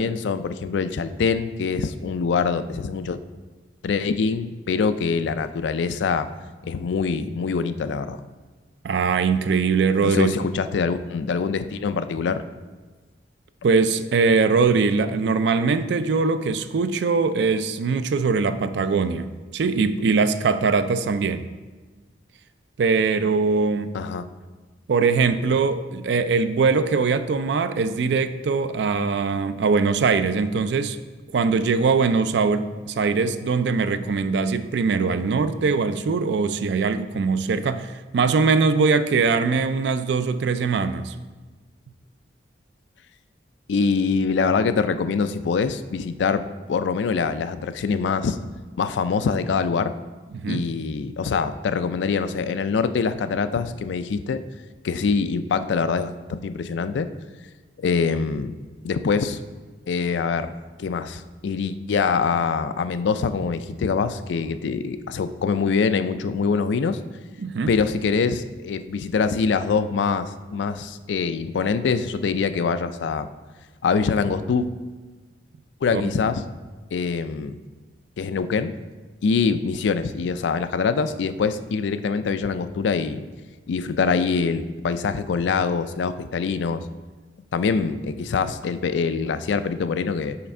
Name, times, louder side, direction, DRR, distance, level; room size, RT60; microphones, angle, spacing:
voice 1, 0.0-3.2 3.8-6.3 6.6-8.2 10.0-12.4 23.9-24.3 43.7-48.4 48.8-49.9 50.5-54.4 54.8-57.1 57.8-58.6 58.8-59.4 59.9-60.5 60.8-67.0 67.7-73.3 73.8-74.7 75.8-76.4 76.9-77.6 78.2-78.7 79.2-83.2 83.7-86.9 87.5-90.4, left 5 dB, 75° left, 12 dB, 0.4 m, -24 dB
voice 2, 8.8-10.4 13.6-19.3 19.5-21.5 22.8-23.9 24.9-31.0 31.3-41.1 50.3-50.7 67.4-67.7 75.9-76.0, right 4 dB, 65° right, 12 dB, 0.4 m, -21 dB
5.7 x 4.2 x 5.3 m, 1.3 s
head